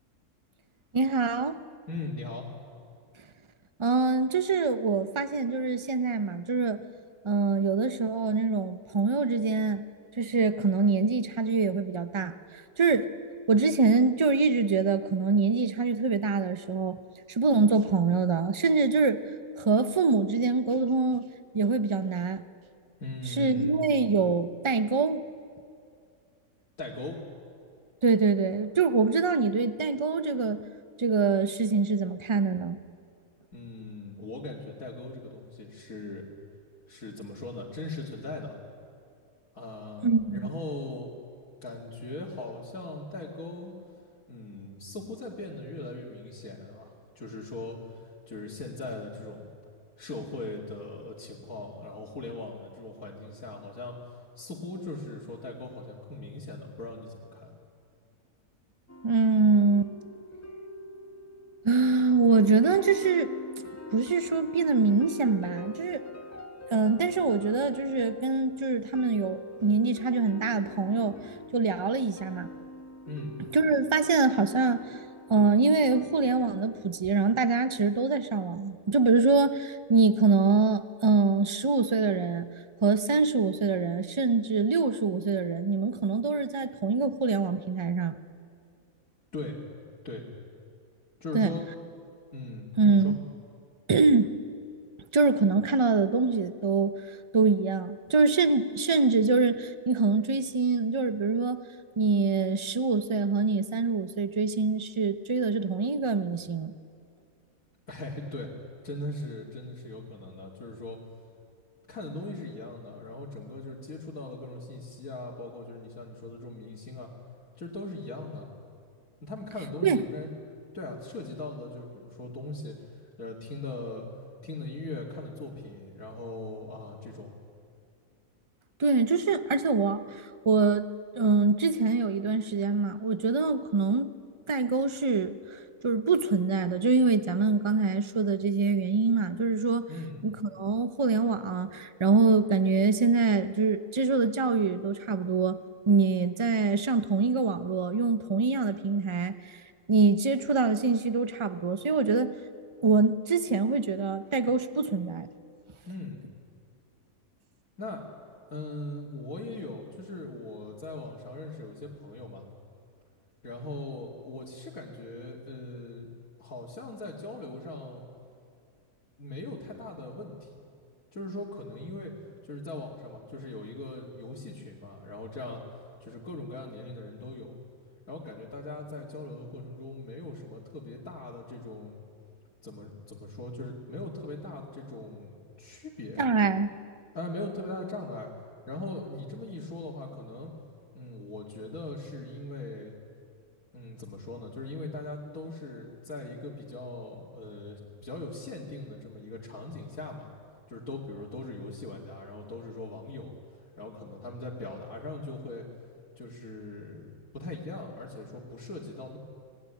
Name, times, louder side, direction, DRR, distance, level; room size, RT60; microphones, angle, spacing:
voice 1, 0.9-1.6 3.8-6.8 7.2-9.8 10.2-13.1 13.5-17.0 17.3-19.2 19.6-21.3 21.5-22.4 23.4-25.2 28.0-30.6 31.0-32.8 40.0-40.4 59.0-59.9 61.6-63.3 63.9-66.1 66.7-71.2 71.5-72.5 73.5-75.0 75.3-82.5 82.8-88.2 91.3-91.5 92.8-93.2 93.9-94.3 95.1-101.6 102.0-106.7 119.8-120.0 128.8-130.9 131.1-134.1 134.5-139.9 140.2-145.6 145.9-149.6 149.9-152.3 152.8-155.3 186.2-186.7, right 4 dB, 30° right, 12 dB, 0.5 m, -25 dB
voice 2, 1.9-2.6 23.0-23.8 26.8-27.2 33.5-36.2 36.9-38.6 39.5-41.1 41.6-43.7 44.3-49.5 50.0-57.5 73.1-73.3 89.3-89.6 90.0-90.2 91.2-91.6 92.3-93.1 107.9-108.5 108.8-111.0 111.9-117.1 117.6-118.5 119.2-120.3 120.7-124.1 124.4-127.4 139.9-140.3 155.9-156.2 157.8-158.0 158.5-162.4 163.4-166.1 166.4-168.0 169.2-170.5 171.1-172.1 172.4-177.6 178.1-182.0 182.6-185.3 185.6-186.2 187.1-188.3 188.7-190.5 190.9-193.0 193.7-200.3 200.7-203.3 203.8-205.7 206.2-209.2, left 2 dB, 65° left, -5 dB, 3.0 m, -39 dB
sound 1, 58.9-77.0, left 1 dB, 10° left, 1.0 m, -43 dB
26.5 x 18.0 x 9.8 m, 2.3 s
omnidirectional pair, 1.6 m